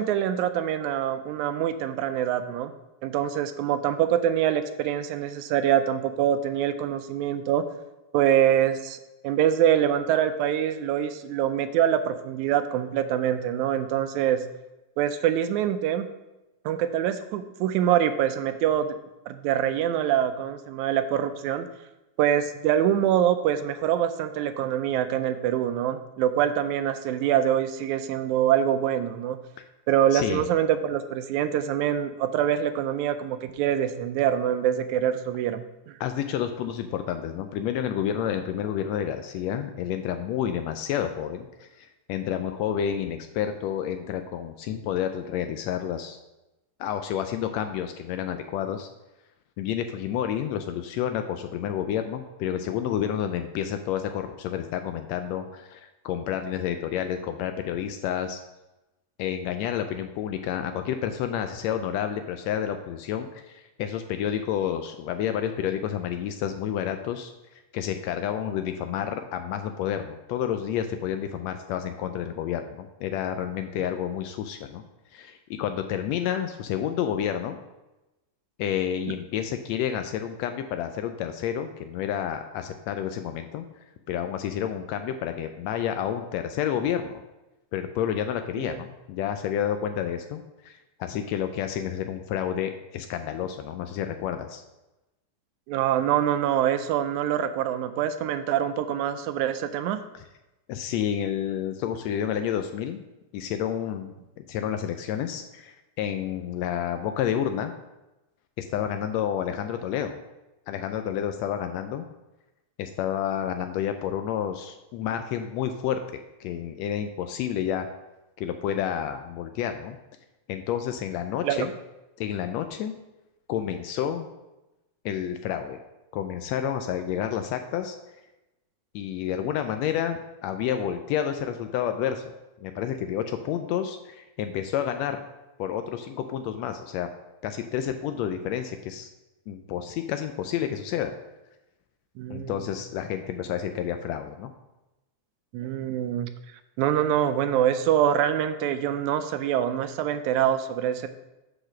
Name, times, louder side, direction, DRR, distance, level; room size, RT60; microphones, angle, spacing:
voice 1, 0.0-2.7 3.0-7.6 8.1-9.0 9.2-14.4 15.0-16.1 16.7-18.9 19.3-21.7 22.2-29.4 29.9-35.9 88.7-88.8 95.7-100.0 121.4-121.7 142.2-142.7 145.5-146.3 146.8-151.1, right 10 dB, 80° right, 10 dB, 1.9 m, -24 dB
voice 2, 30.1-30.4 36.0-46.2 46.8-48.9 49.6-58.4 59.2-67.3 67.7-74.8 75.1-77.6 78.6-83.6 84.1-87.2 87.7-94.6 100.7-103.0 103.3-107.7 108.6-110.2 110.7-112.0 112.8-117.9 118.4-120.0 120.5-121.7 122.2-122.9 123.5-124.3 125.0-125.8 126.1-128.0 128.9-132.3 132.6-135.2 135.6-137.1 137.4-139.1 139.5-141.1 142.3-144.5, left 9 dB, 80° left, 7 dB, 1.5 m, -30 dB
6.4 x 5.0 x 6.0 m, 0.98 s
omnidirectional pair, 3.5 m